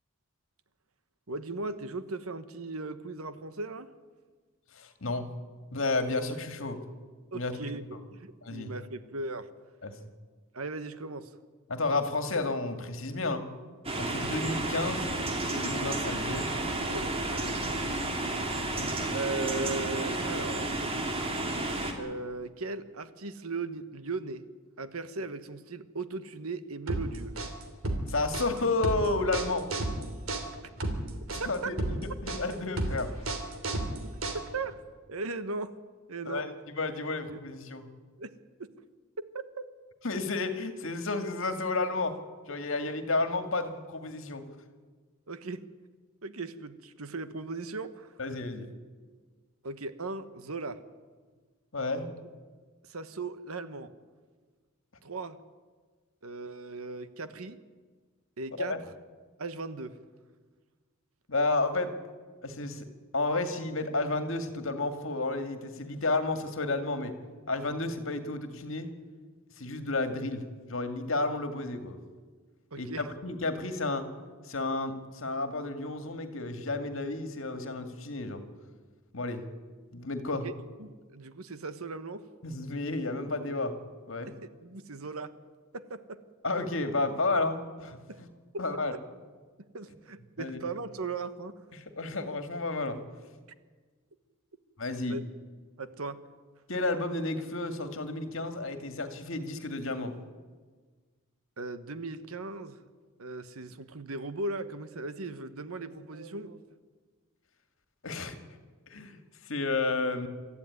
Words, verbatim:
Ouais, dis-moi, t'es chaud de te faire un petit euh, quiz rap français là? Non, bah, bien sûr, je suis chaud. Bien Ok, sûr, je suis chaud. il m'a Vas-y. fait peur. Vas-y. Allez, vas-y, je commence. Attends, rap français, attends, on précise bien, hein. Depuis deux mille quinze ou deux mille vingt-cinq. Euh, alors, euh, quel artiste léoni- lyonnais a percé avec son style autotuné et mélodieux? Ça sauve l'allemand. Putain, t'es nul à deux, frère. Eh non, eh non. Ouais, dis-moi, dis-moi les propositions. Mais c'est c'est sûr que c'est ça sauve l'allemand. Genre, il y, a il y a littéralement pas de proposition. Ok, ok, je peux, je te fais les propositions. Vas-y, vas-y. Ok, un, Zola. Ouais. Sasso, l'allemand. Trois, euh, Capri. Et quatre, Ouais. H vingt-deux. Bah, en fait, c'est, c'est- en vrai, s'ils mettent H vingt-deux, c'est totalement faux. En réalité, c'est littéralement ça soit l'allemand, mais H vingt-deux, c'est pas du tout autotuné, c'est juste de la drill. Genre, littéralement l'opposé, quoi. Et Ok, Capri, Capri, c'est un, c'est un, c'est un rappeur de Lyonzon, mec, euh, jamais de la vie, c'est aussi un autotuné, genre. Bon, allez, ils te mettent ok, du quoi? coup, du coup, c'est Sasso, l'allemand. Mais il n'y a même pas de débat. Ouais. Du coup, c'est Zola. Ah, ok, pas, pas mal, hein? Pas mal. C'est pas Vas-y. mal sur le rap, hein. Franchement, pas mal, hein. Vas-y. Vas-y, à toi. Quel album de Nekfeu sorti en deux mille quinze a été certifié disque de diamant? Euh, deux mille quinze, euh, c'est son truc des robots, là. Comment ça... Vas-y, v- donne-moi les propositions. C'est euh,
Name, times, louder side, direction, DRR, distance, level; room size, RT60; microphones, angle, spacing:
voice 1, 1.3-3.9 7.3-9.5 10.5-11.3 16.9-17.8 19.1-20.7 22.0-24.5 24.8-27.3 31.4-31.7 34.5-34.8 35.1-35.7 36.1-36.5 37.3-37.4 38.2-38.7 39.2-39.6 45.3-45.6 46.2-48.2 49.6-50.8 52.8-53.9 55.0-55.4 56.2-57.6 58.4-58.9 59.4-60.0 72.7-73.1 80.3-80.5 80.8-82.2 84.3-85.3 85.7-86.2 88.1-88.2 88.5-88.7 89.7-91.5 95.1-95.2 95.8-96.2 101.6-102.8 103.2-106.6, right 3 dB, 85° right, 12 dB, 1.3 m, -38 dB
voice 2, 4.7-5.3 5.7-6.8 7.3-7.7 8.4-8.7 9.8-9.9 11.7-13.5 14.0-15.1 15.5-16.5 28.1-29.7 31.3-32.0 32.2-33.3 36.3-37.8 40.0-42.2 42.5-44.5 48.2-48.7 51.7-52.1 58.7-58.8 61.3-61.9 62.4-62.9 63.1-67.1 67.5-68.9 69.6-72.0 72.8-74.1 74.4-78.4 79.1-79.4 79.9-80.5 82.4-83.7 84.1-84.3 86.4-88.3 88.6-88.9 90.4-90.6 91.7-93.0 94.8-95.2 96.7-100.1 108.0-108.4 108.9-109.2 109.4-110.3, left 2 dB, 65° left, 8 dB, 2.1 m, -31 dB
sound 1, 13.8-21.9, right 2 dB, 25° right, 2.7 m, -31 dB
sound 2, 26.9-34.7, right 2 dB, 70° right, 3.1 m, -32 dB
24.5 x 14.0 x 9.6 m, 1.5 s
head